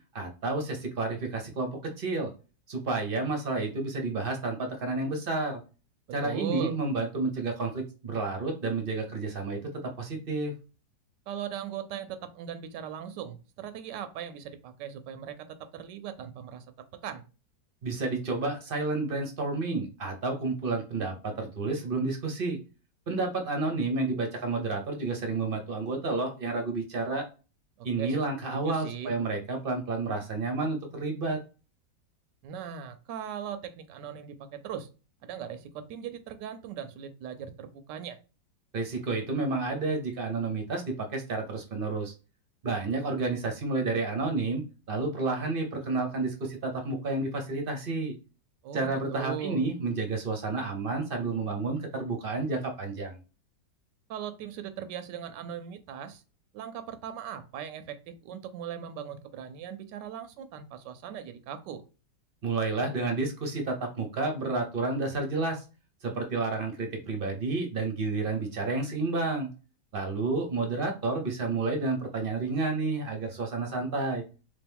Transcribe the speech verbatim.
atau sesi klarifikasi kelompok kecil, supaya masalah itu bisa dibahas tanpa tekanan yang besar. Cara ini Betul. membantu mencegah konflik berlarut dan menjaga kerjasama itu tetap positif. Kalau ada anggota yang tetap enggan bicara langsung, strategi apa yang bisa dipakai supaya mereka tetap terlibat tanpa merasa tertekan? Bisa dicoba silent brainstorming atau kumpulan pendapat tertulis sebelum diskusi. Pendapat anonim yang dibacakan moderator juga sering membantu anggota loh yang ragu bicara. Oke, Ini langkah setuju awal sih. supaya mereka pelan-pelan merasa nyaman untuk terlibat. Nah, kalau teknik anonim dipakai terus, ada nggak resiko tim jadi tergantung dan sulit belajar terbukanya? Risiko itu memang ada jika anonimitas dipakai secara terus-menerus. Banyak organisasi mulai dari anonim, lalu perlahan nih perkenalkan diskusi tatap muka yang difasilitasi. Oh Cara gitu. bertahap ini menjaga suasana aman sambil membangun keterbukaan jangka panjang. Kalau tim sudah terbiasa dengan anonimitas, langkah pertama apa yang efektif untuk mulai membangun keberanian bicara langsung tanpa suasana jadi kaku? Mulailah dengan diskusi tatap muka beraturan dasar jelas, seperti larangan kritik pribadi dan giliran bicara yang seimbang. Lalu, moderator bisa mulai dengan pertanyaan ringan nih, agar suasana santai.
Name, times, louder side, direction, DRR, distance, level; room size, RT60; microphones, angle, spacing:
voice 1, 0.1-2.3 2.7-5.6 6.1-9.6 10.0-10.5 17.8-22.6 23.1-27.2 27.8-31.4 38.7-42.1 42.6-48.1 48.7-53.2 62.4-65.6 66.0-69.5 69.9-74.2, right 3 dB, 45° right, 3 dB, 0.8 m, -30 dB
voice 2, 6.2-6.8 11.3-16.6 17.0-17.2 27.8-28.2 28.5-29.1 32.4-34.9 35.2-38.2 48.6-49.6 54.1-56.2 56.5-61.8, right 9 dB, 90° right, 10 dB, 1.2 m, -39 dB
3.4 x 3.0 x 3.5 m, 0.33 s
omnidirectional pair, 1.8 m